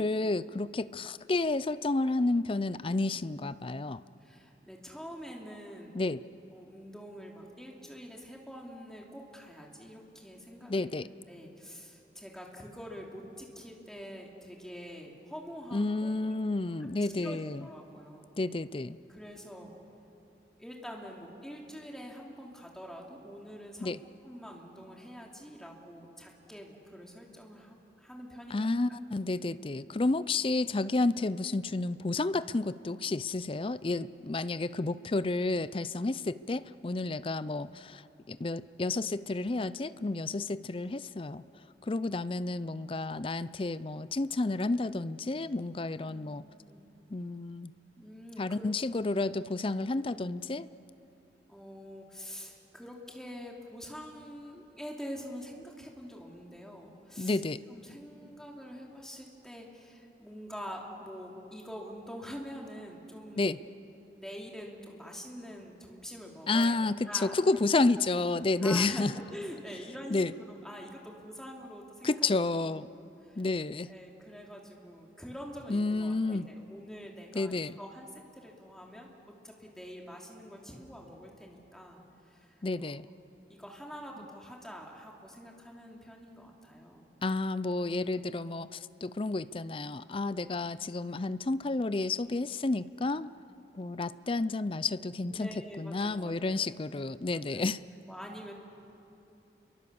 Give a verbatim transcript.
를 그렇게 크게 설정을 하는 편은 아니신가 봐요. 네, 처음에는 네. 어, 운동을 막 일주일에 세 번을 꼭 가야지 이렇게 네네. 생각했는데 제가 그거를 못 지킬 때 되게 허무하고 음, 네네. 지겨지더라고요. 네네네. 그래서 일단은 뭐 일주일에 한 번 가더라도 오늘은 네. 삼십 분만 운동을 해야지라고 작게 목표를 설정을 하, 하는 편인 것 아, 같아요. 네네네. 그럼 혹시 자기한테 무슨 주는 보상 같은 것도 혹시 있으세요? 예, 만약에 그 목표를 달성했을 때, 오늘 내가 뭐, 몇, 여섯 세트를 해야지? 그럼 여섯 세트를 했어요. 그러고 나면은 뭔가 나한테 뭐 칭찬을 한다든지, 뭔가 이런 뭐, 음, 음, 다른 그, 식으로라도 보상을 한다든지, 어, 그렇게 보상에 대해서는 생각해 본 적 없는데요. 네네. 좀 생각을 해봤을 때 뭔가 뭐 이거 운동하면은 좀 네. 내일은 좀 맛있는 점심을 아, 그쵸. 먹어야겠다. 그거 보상이죠. 네네. 아, 네, 이런 네. 식으로 아 이것도 보상으로 또 생각할 수 그쵸. 있거든요. 네. 네, 그래가지고 그런 적은 있는 것 같아요. 이제 음, 오늘 내가 이거 네네. 한 세트를 더 하면 어차피 내일 맛있는 걸 친구가 먹을 테니까 어, 네네. 이거 하나라도 더 하자 하고 생각하는 편인 것 같아요. 아, 뭐, 예를 들어, 뭐, 또 그런 거 있잖아요. 아, 내가 지금 한 천 칼로리 소비했으니까, 뭐, 라떼 한 잔 마셔도 네, 괜찮겠구나. 맞아요, 뭐, 이런 맞아요. 식으로. 네네. 뭐 아니면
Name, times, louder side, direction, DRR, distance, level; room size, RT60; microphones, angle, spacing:
voice 1, 0.0-4.0 5.9-6.2 10.7-11.1 15.7-17.6 18.4-19.0 23.8-24.0 28.5-38.0 38.3-41.4 41.8-46.4 47.1-47.7 48.4-50.7 57.2-57.6 63.4-63.6 66.5-69.1 70.1-70.3 72.0-72.9 73.4-73.9 75.7-76.5 77.3-77.8 82.6-83.1 87.2-93.3 93.7-95.5 95.8-97.8, left 2 dB, 30° left, 16 dB, 0.5 m, -31 dB
voice 2, 4.2-5.9 6.5-16.4 16.8-18.3 19.1-19.7 20.6-23.9 24.2-28.7 46.0-46.9 48.0-48.7 51.5-57.4 57.7-63.5 64.2-66.7 67.1-67.4 68.6-72.3 73.2-73.4 73.9-79.1 79.4-83.0 83.6-87.1 95.3-96.7 97.3-97.7 98.1-98.5, equal, 5° left, -1 dB, 2.9 m, -45 dB
30.0 x 23.5 x 7.1 m, 2.8 s
head